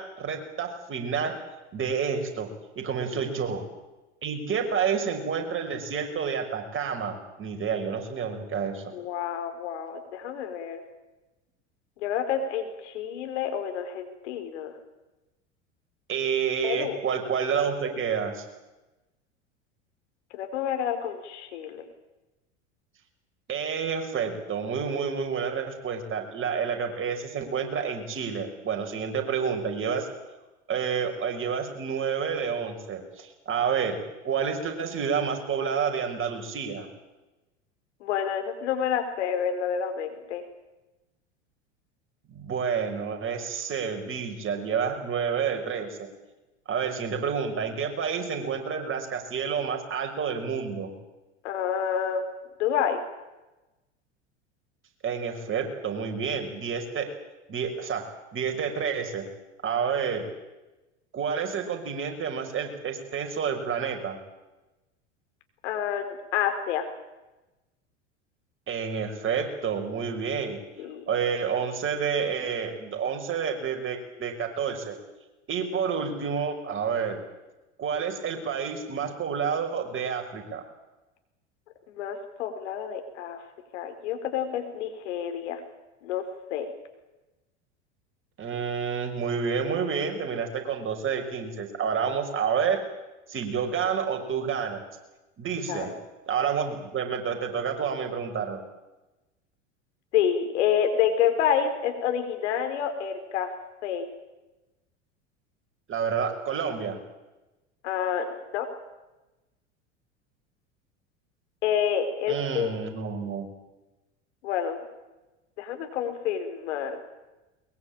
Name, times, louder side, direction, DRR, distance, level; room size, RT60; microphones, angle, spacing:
voice 1, 0.0-1.3 1.7-2.5 2.8-3.6 4.2-8.8 16.1-18.4 23.5-30.1 30.7-34.0 34.2-36.9 42.3-46.1 46.7-50.9 55.0-57.1 57.5-58.0 58.3-59.3 59.6-60.3 61.1-64.2 68.7-70.6 71.1-75.0 75.5-77.2 77.8-80.6 88.4-92.8 93.3-94.8 95.4-95.9 96.3-98.6 105.9-107.0 112.3-113.5, right 6 dB, 35° right, 3 dB, 6.0 m, -29 dB
voice 2, 8.9-10.8 12.0-14.7 16.6-17.0 20.3-21.9 38.0-40.4 51.4-52.3 52.6-53.0 65.6-66.9 70.8-71.1 82.0-83.4 83.7-85.6 86.0-86.2 86.5-86.7 95.7-95.9 100.1-103.5 103.8-104.1 107.8-108.7 111.6-112.7 114.4-114.8 115.6-117.0, left 8 dB, 70° left, 6 dB, 4.6 m, -28 dB
22.5 x 22.0 x 9.0 m, 1.0 s
hypercardioid pair, 85°, 36 cm